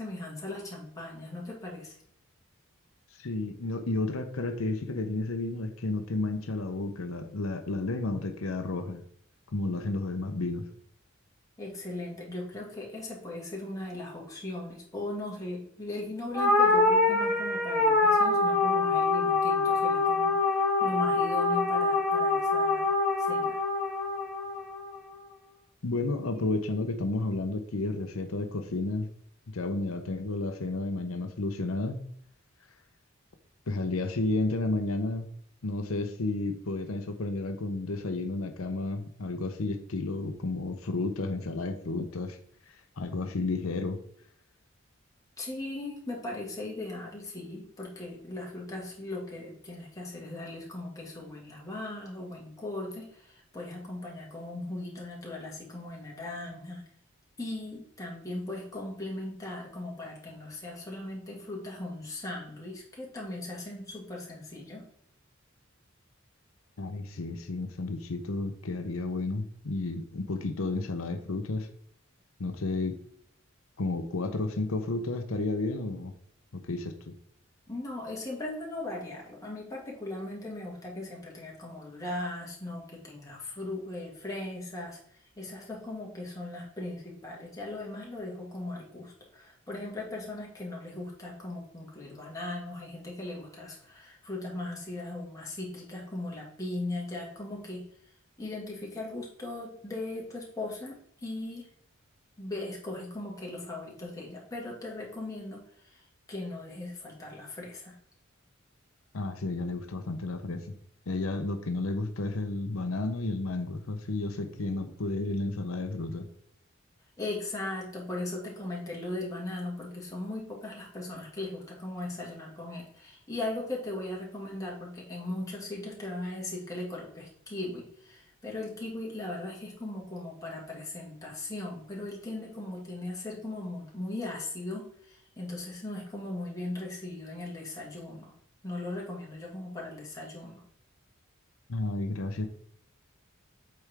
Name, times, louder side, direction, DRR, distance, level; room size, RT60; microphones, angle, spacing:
voice 1, 0.0-1.9 11.6-22.9 23.2-23.6 45.4-56.8 57.4-64.8 77.7-85.0 85.4-97.9 98.4-101.7 102.4-108.0 117.2-138.3 138.6-140.6, left 2 dB, 15° left, -3 dB, 1.9 m, -38 dB
voice 2, 3.1-9.0 9.5-10.7 25.8-29.1 29.5-32.0 33.7-35.3 35.6-42.4 43.0-44.0 66.8-71.7 72.4-73.0 73.8-76.1 76.5-77.1 109.1-110.7 111.1-116.3 141.7-142.5, left 2 dB, 90° left, 7 dB, 0.8 m, -32 dB
sound 1, 16.3-24.9, left 3 dB, ahead, 1.6 m, -25 dB
8.2 x 4.4 x 3.5 m, 0.67 s
head